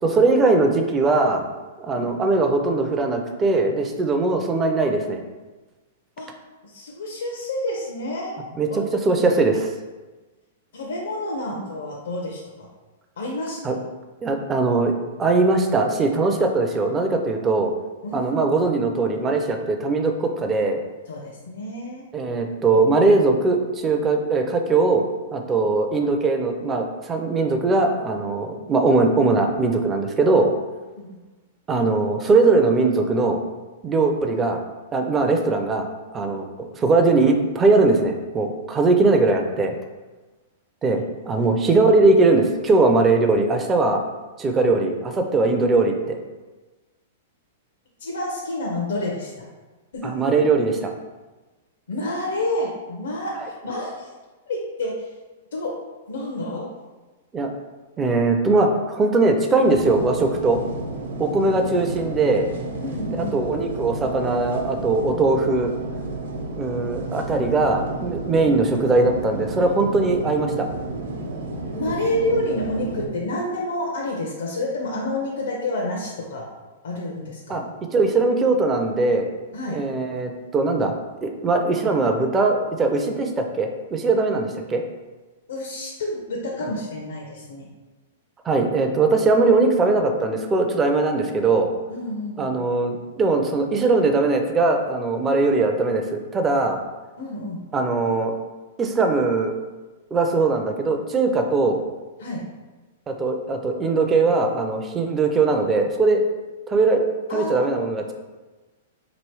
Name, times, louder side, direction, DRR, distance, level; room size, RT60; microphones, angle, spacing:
voice 1, 0.0-1.4 1.8-5.2 8.6-9.7 13.6-13.8 14.2-17.7 18.1-20.8 22.1-25.0 25.3-30.5 31.7-33.4 33.8-34.6 34.9-35.9 36.1-39.8 40.8-44.0 44.4-46.2 50.0-50.9 53.4-53.5 57.3-57.5 58.0-60.6 61.2-62.5 63.1-65.7 66.6-70.7 77.5-77.6 77.9-79.3 79.7-84.8 88.5-91.7 92.4-96.8 97.7-98.3 98.8-99.5 100.1-101.8 103.1-106.2 106.7-107.0 107.3-108.1, right 3 dB, 15° right, 3 dB, 0.3 m, -20 dB
voice 2, 6.6-8.4 8.7-8.8 9.0-9.1 10.7-12.7 13.2-13.8 18.0-18.4 21.1-22.1 31.0-31.1 40.9-41.0 41.3-41.4 48.0-49.5 49.9-50.1 51.9-54.1 54.5-55.0 55.5-55.8 56.1-56.7 62.8-63.3 71.7-76.5 76.8-77.6 79.5-79.8 85.5-87.7 91.9-92.6 97.2-97.6 102.2-102.5 107.3-107.7, left 1 dB, 90° left, -3 dB, 0.8 m, -29 dB
sound 1, 59.6-73.1, right 2 dB, 80° right, 0.7 m, -32 dB
3.1 x 2.9 x 4.6 m, 1.2 s
supercardioid pair, 165°, 0 cm